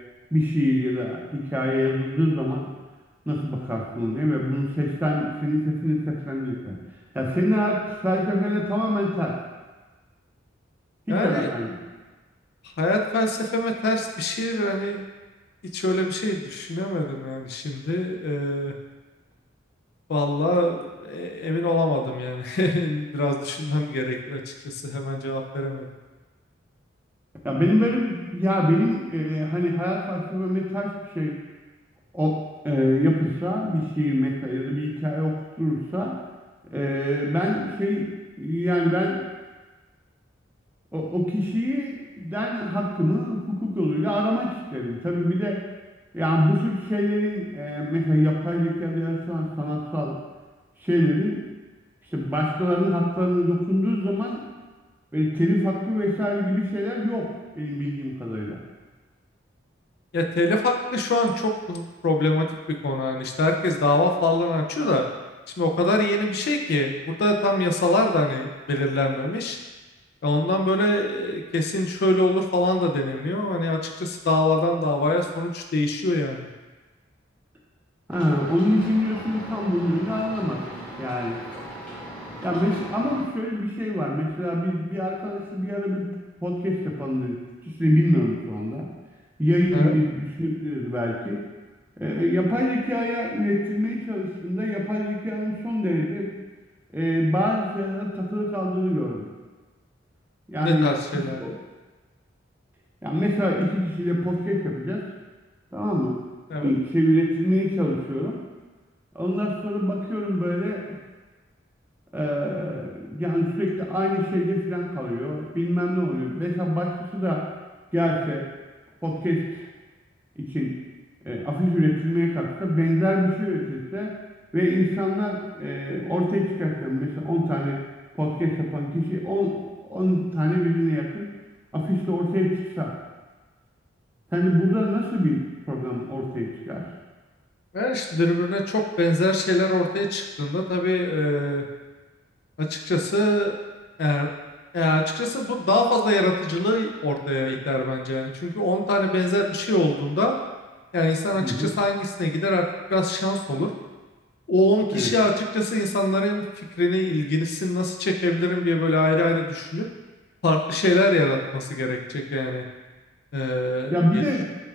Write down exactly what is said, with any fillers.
bir şiir ya da hikaye yazıldığı zaman nasıl bakarsın değil mi? Bunun sesten, senin sesini seslendirirsen. Ya senin hayat felsefene tamamen ters. Hiç yani, yani hayat felsefeme ters bir şiir hani hiç öyle bir şey düşünemedim yani şimdi. E, vallahi e, emin olamadım yani. Biraz düşünmem gerekir açıkçası. Hemen cevap veremedim. Ya benim benim ya benim e, hani hayat felsefeme ters bir şey o e, yapılsa bir şiir mesela ya da bir hikaye okuturursa e, ben şey yani ben o, o kişiden hakkımı hukuk yoluyla aramak isterim. Tabii bir de yani bu tür şeylerin e, mesela yapay zekada yaşanan sanatsal şeylerin işte başkalarının haklarına dokunduğu zaman ve telif hakkı vesaire gibi şeyler yok benim bildiğim kadarıyla. Ya telif hakkı şu an çok problematik bir konu. Yani işte herkes dava falan açıyor da şimdi o kadar yeni bir şey ki burada tam yasalar da hani belirlenmemiş. Ya ondan böyle kesin şöyle olur falan da deniliyor. Hani açıkçası davadan davaya sonuç değişiyor yani. Ha, onun için diyorsun tam bunu anlamak yani. Ya mesela, ama şöyle bir şey var. Mesela biz bir arkadaşla bir ara bir podcast yapalım dedik. İşte bilmiyorum şu anda. Yayın evet. Düşünürüz belki. E, yapay zekaya üretilmeye çalıştığında yapay zekanın son derece e, bazı şeylere takılı kaldığını gördüm. Yani, ne tarz şeyler? Yani mesela iki kişiyle podcast yapacağız. Tamam mı? Evet. Şey üretilmeye çalışıyorum. Ondan sonra bakıyorum böyle e, yani sürekli aynı şeyde falan kalıyor. Bilmem ne oluyor. Mesela başkası da gelse podcast için e, afiş üretilmeye kalksa benzer bir şey üretilse ve insanlar e, ortaya çıkarken mesela on tane podcast yapan kişi on tane birbirine yakın afişle ortaya çıksa yani burada nasıl bir program ortaya çıkar? Yani işte birbirine çok benzer şeyler ortaya çıktığında tabii e, açıkçası eğer Yani açıkçası bu daha fazla yaratıcılığı ortaya iter bence yani. Çünkü on tane benzer bir şey olduğunda yani insan açıkçası hangisine gider artık biraz şans olur. O on kişi evet. Açıkçası insanların fikrini, ilgisini nasıl çekebilirim diye böyle ayrı ayrı düşünüp farklı şeyler yaratması gerekecek yani. Ee, ya bir de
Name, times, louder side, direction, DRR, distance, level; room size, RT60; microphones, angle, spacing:
voice 1, 0.3-2.7 3.3-6.8 7.1-9.4 11.1-11.8 27.4-31.4 32.1-36.1 36.7-38.1 38.4-39.3 40.9-45.6 46.1-50.2 50.8-51.4 52.1-54.4 55.1-58.6 78.1-80.6 81.0-81.4 82.4-86.1 86.4-87.4 87.8-88.9 89.4-91.4 92.0-96.3 96.9-99.3 100.5-101.5 103.0-105.0 105.7-106.2 106.6-108.4 109.1-111.0 112.1-117.4 117.9-118.5 119.0-119.5 120.4-120.7 121.2-124.1 124.5-127.8 128.1-131.3 131.7-132.9 134.3-136.8 151.4-151.7 154.9-155.1 163.9-164.4, equal, 10° right, -2 dB, 0.6 m, -25 dB
voice 2, 11.1-11.5 12.8-15.0 15.7-18.7 20.1-25.9 60.1-65.0 65.6-69.6 70.2-76.5 89.7-89.9 100.6-101.6 106.5-106.7 137.7-141.6 142.6-143.6 144.0-144.3 144.7-150.4 150.9-152.6 152.9-153.7 154.5-159.9 160.4-162.6 163.3-164.2, left 1 dB, 55° left, 3 dB, 0.4 m, -24 dB
sound 1, 78.1-83.2, equal, 5° left, 0.9 m, -38 dB
6.7 x 2.3 x 3.4 m, 1.2 s
head